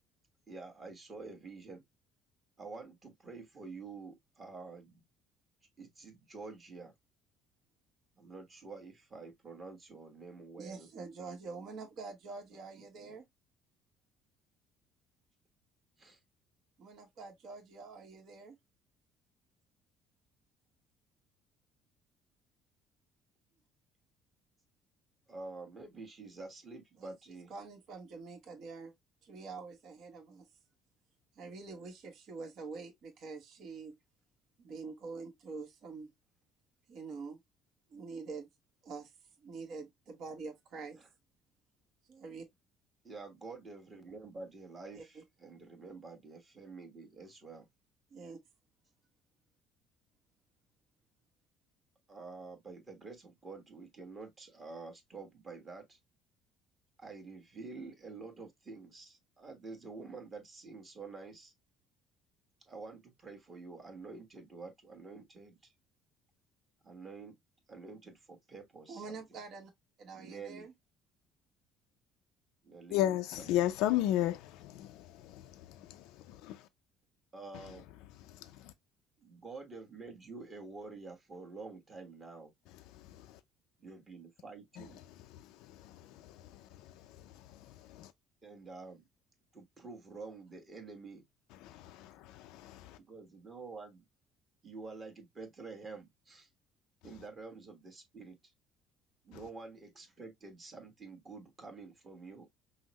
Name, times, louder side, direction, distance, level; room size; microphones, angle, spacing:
voice 1, 0.5-1.8 2.6-5.0 5.8-6.9 8.2-10.9 12.7-13.2 16.0-16.2 25.3-27.5 41.0-41.1 43.0-47.7 52.1-56.0 57.0-61.5 62.6-65.7 66.8-67.4 67.7-69.2 70.1-70.7 72.6-73.7 77.3-77.9 79.2-82.5 83.8-85.0 88.4-89.1 89.5-91.2 93.0-94.0 94.6-96.5 97.0-98.5 99.2-102.5, right 3 dB, 20° right, 1.3 m, -48 dB
voice 2, 10.6-13.3 16.8-18.6 27.0-27.1 27.5-28.9 29.2-30.5 31.3-33.9 34.6-36.1 36.9-37.4 37.9-38.5 38.8-39.1 39.4-41.0 42.1-42.5 44.9-45.2 48.1-48.4 68.9-69.7 70.0-70.7, right 4 dB, 45° right, 1.2 m, -46 dB
voice 3, 72.9-76.6 78.3-78.7 82.9-83.4 85.3-88.1 91.6-93.0, left 13 dB, 80° left, 0.5 m, -36 dB
5.5 x 2.1 x 2.9 m
cardioid pair, 155°, 0 cm